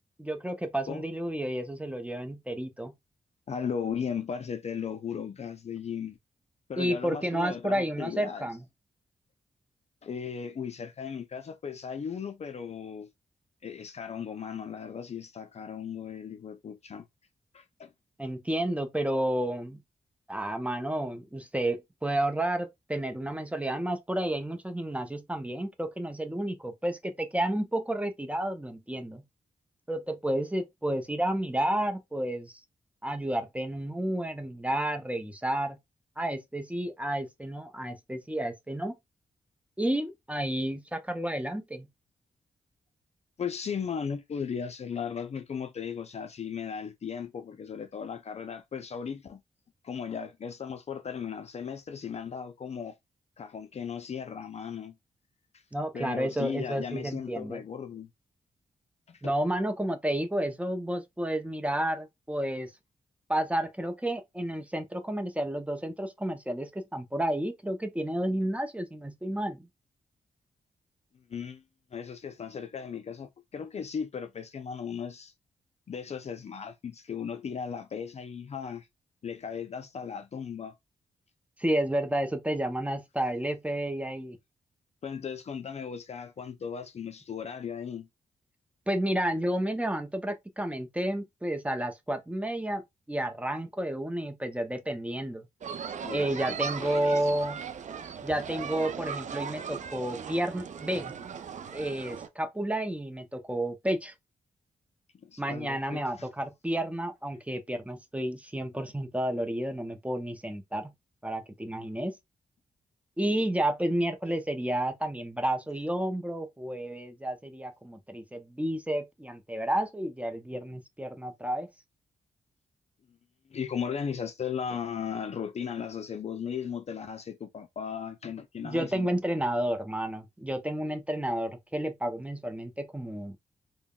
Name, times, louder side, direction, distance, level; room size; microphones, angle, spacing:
voice 1, 0.2-2.9 6.8-8.6 18.2-19.8 20.3-29.2 29.9-32.5 33.0-35.8 36.2-39.0 39.8-41.9 55.7-57.6 59.2-62.7 63.3-69.7 81.6-84.4 88.9-92.8 93.1-95.5 96.1-97.6 98.2-101.1 101.7-104.1 105.4-110.9 111.2-112.1 113.2-121.7 128.6-133.4, right 1 dB, 10° right, 0.6 m, -31 dB
voice 2, 3.5-6.2 6.7-8.5 10.0-13.1 13.6-17.1 17.5-17.9 43.4-49.4 49.8-53.0 53.4-55.0 55.5-55.6 55.9-58.1 59.1-59.3 71.1-71.6 71.9-75.3 75.9-78.9 79.2-80.7 85.0-88.1 96.0-97.2 105.2-106.3 123.5-129.1, left 7 dB, 45° left, 0.4 m, -36 dB
sound 1, 95.6-102.3, right 7 dB, 55° right, 0.5 m, -38 dB
3.5 x 2.1 x 2.3 m
supercardioid pair, 50°, 15 cm